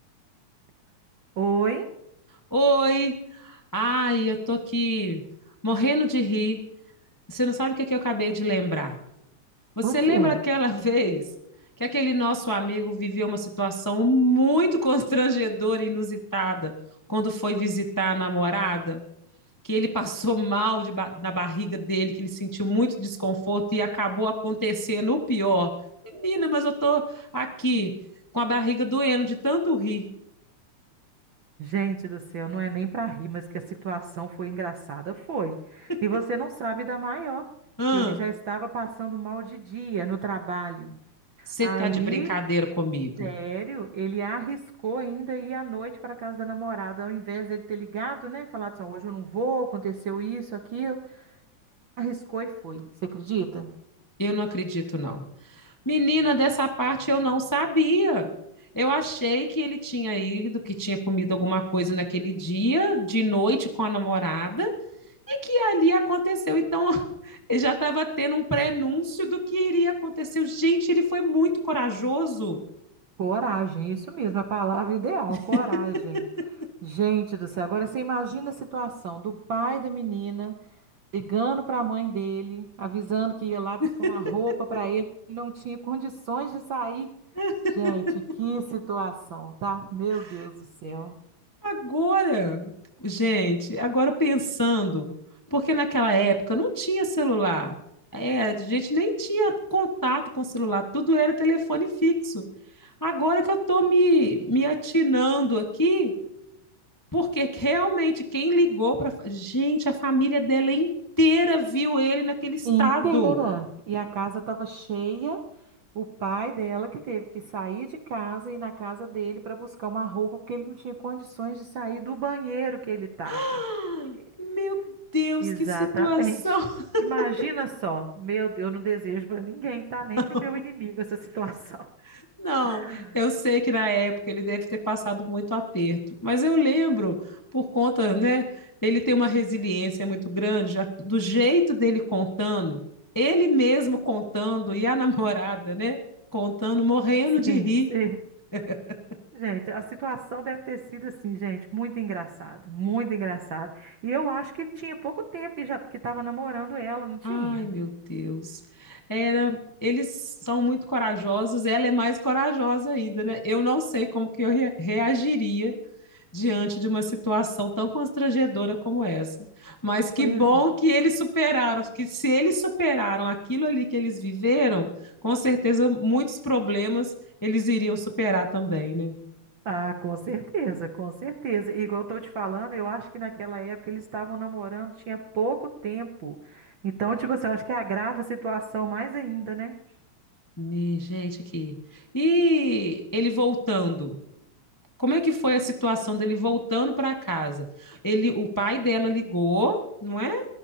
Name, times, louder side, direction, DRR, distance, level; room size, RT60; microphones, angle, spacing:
voice 1, 1.4-1.9 9.8-10.4 31.6-37.4 37.9-41.0 41.4-42.3 43.2-51.3 52.0-53.7 73.2-76.3 76.8-80.5 81.1-87.1 87.8-88.0 88.4-90.5 90.8-91.1 112.6-115.4 115.9-123.8 125.4-126.6 127.0-131.8 132.6-133.2 147.5-148.2 149.3-157.7 170.2-170.6 179.6-189.7, right 6 dB, 65° right, 5 dB, 1.2 m, -30 dB
voice 2, 2.5-5.2 5.6-6.6 7.3-9.0 9.8-11.2 11.8-16.7 17.1-19.0 19.6-25.7 26.0-27.9 28.3-30.1 37.8-38.2 41.5-43.3 54.2-55.2 55.6-58.3 58.7-64.7 65.3-72.6 75.3-75.4 83.8-84.1 87.4-87.9 91.6-92.7 93.0-95.1 95.5-97.7 98.1-102.5 103.0-106.1 107.1-110.9 111.2-113.3 123.3-124.8 125.1-125.7 126.0-126.7 126.9-127.1 130.2-130.3 132.0-137.2 137.5-142.8 143.1-146.0 146.3-147.9 148.5-148.7 157.2-165.7 166.3-169.3 169.6-174.9 175.2-177.1 177.4-179.1 190.6-191.7 192.1-194.2 195.0-200.4, equal, 30° left, 2 dB, 0.3 m, -25 dB
23.0 x 18.0 x 2.8 m, 0.83 s
omnidirectional pair, 3.5 m